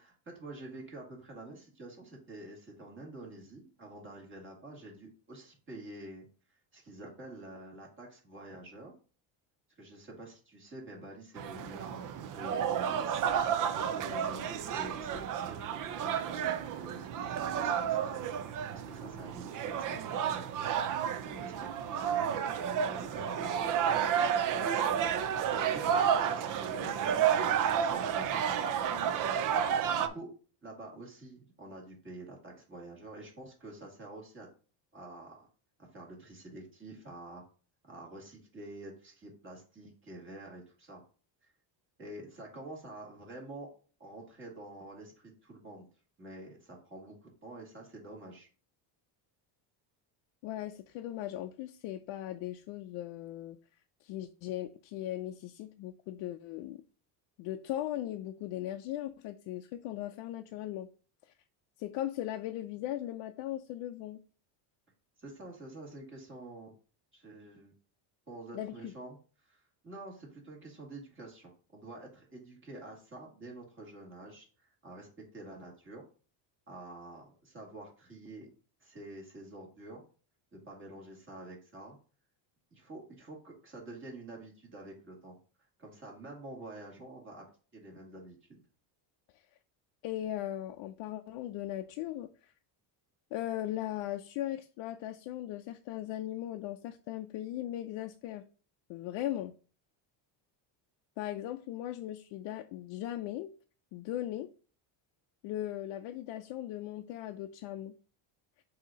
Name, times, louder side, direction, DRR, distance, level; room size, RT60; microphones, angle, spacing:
voice 1, 0.0-6.2 6.5-8.9 9.8-24.1 24.5-24.7 25.5-29.2 29.5-30.3 30.6-34.5 34.9-35.5 35.9-37.4 37.8-41.0 41.4-41.5 42.0-43.7 44.0-45.8 46.2-48.5 65.2-66.7 67.1-67.7 68.3-76.0 76.7-78.5 78.8-80.0 80.5-82.0 82.7-85.4 85.8-87.4 87.7-88.6, right 2 dB, 25° right, -2 dB, 2.4 m, -48 dB
sound 1, 11.4-30.1, right 8 dB, 40° right, 0.5 m, -31 dB
voice 2, 50.4-53.6 54.0-56.8 57.4-60.9 61.2-61.3 61.8-64.2 68.5-68.9 90.0-92.5 93.3-98.5 98.9-99.5 101.2-103.5 103.9-104.5 105.4-107.9, left 13 dB, 65° left, 6 dB, 0.6 m, -38 dB
6.4 x 2.9 x 5.1 m, 0.39 s
cardioid pair, 135°, 49 cm